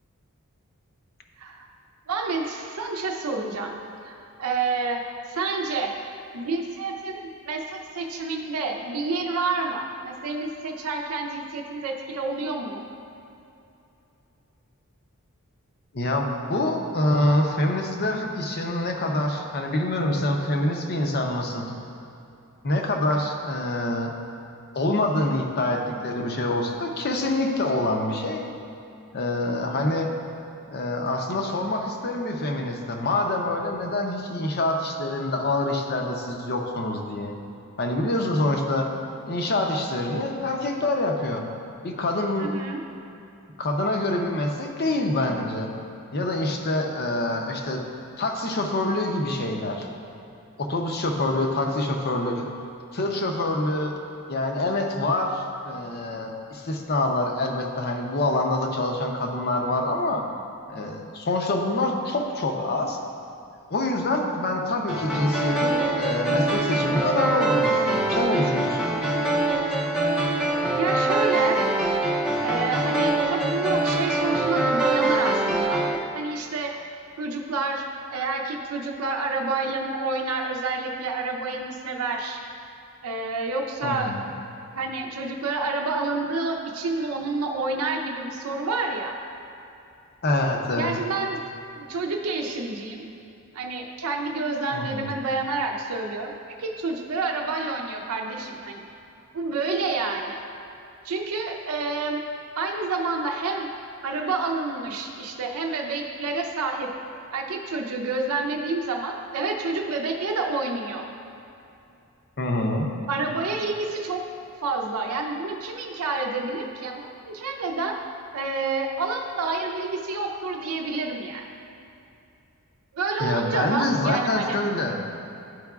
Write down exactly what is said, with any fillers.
Muhammed, sana bir şey soracağım. Ee, sence cinsiyetin meslek seçiminde bir yeri var mı? Mesleğinizi seçerken cinsiyetiniz etkili oluyor mu? Ya bu e, feministler için ne kadar hani bilmiyorum sen feminist bir insan mısın? Ne kadar e, olmadığını iddia ettikleri bir şey olsa da kesinlikle olan bir şey. E, hani e, aslında sormak isterim bir feministe. Madem öyle neden hiç inşaat işlerinde, ağır işlerde siz yoksunuz diye. Hani biliyorsunuz sonuçta inşaat işlerini erkekler yapıyor. Bir Hı kadın hı. kadına göre bir meslek değil bence. Ya da işte e, işte taksi şoförlüğü gibi şeyler. Otobüs şoförlüğü, taksi şoförlüğü, tır şoförlüğü yani evet var e, istisnalar elbette hani bu alanda da çalışan kadınlar var ama e, sonuçta bunlar çok çok az. O yüzden ben tabii ki cinsiyetin e, meslek seçiminde önemli olduğunu düşünüyorum. Sen ne düşünüyorsun? Ya şöyle, Eee, hani toplumda şey sorusuna dayanır aslında. Hani işte çocuklar, e, erkek çocuklar arabayla mı oynar, özellikle arabayı mı sever? Eee, Hı yoksa hı. hani çocuklara araba alındığı için mi onunla oynar gibi bir soru var ya. Evet, evet. Gerçi ben çocuk gelişimciyim. Hani kendi Hı hı. gözlemlerime dayanarak söylüyorum. Erkek çocukları arabayla oynuyor kardeşim hani. Bu böyle yani. Çünkü eee, aynı zamanda hem araba alınmış işte hem bebeklere sahip erkek çocuğu gözlemlediğim zaman evet çocuk bebekle de oynuyor. Hı hı. Arabaya ilgisi çok fazla. Yani bunu kim inkar edebilir ki? Yani bunu inkar eden eee alanla dair bilgisi yoktur diyebilirim yani. Böyle Ya olunca bence da yani zaten hani şöyle.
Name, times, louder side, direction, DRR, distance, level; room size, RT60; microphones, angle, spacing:
voice 1, 1.4-1.7 2.1-3.7 4.0-5.0 5.3-5.9 6.3-12.8 42.4-42.8 70.2-70.3 70.8-71.6 72.4-75.8 76.1-76.7 77.2-77.8 78.1-82.4 83.0-84.1 84.7-89.2 90.7-91.4 91.7-93.1 93.5-96.3 96.6-98.9 99.3-100.4 101.0-102.2 102.6-103.7 104.0-106.9 107.3-111.1 113.1-114.2 114.6-117.9 118.3-121.5 122.9-124.6, right 3 dB, 80° right, 1 dB, 0.6 m, -28 dB
voice 2, 15.9-21.7 22.6-24.1 24.7-28.5 29.1-30.1 30.7-37.3 37.8-38.9 39.2-41.5 41.8-42.5 43.6-45.7 46.1-47.8 48.2-49.9 50.6-52.5 52.9-54.0 54.3-60.3 60.7-63.0 63.7-68.9 83.8-84.2 90.2-90.9 94.7-95.1 112.4-112.9 123.2-125.0, left 2 dB, 45° left, 2 dB, 0.7 m, -26 dB
sound 1, 64.9-76.0, right 2 dB, 5° right, 0.6 m, -24 dB
11.5 x 4.8 x 2.4 m, 2.7 s
head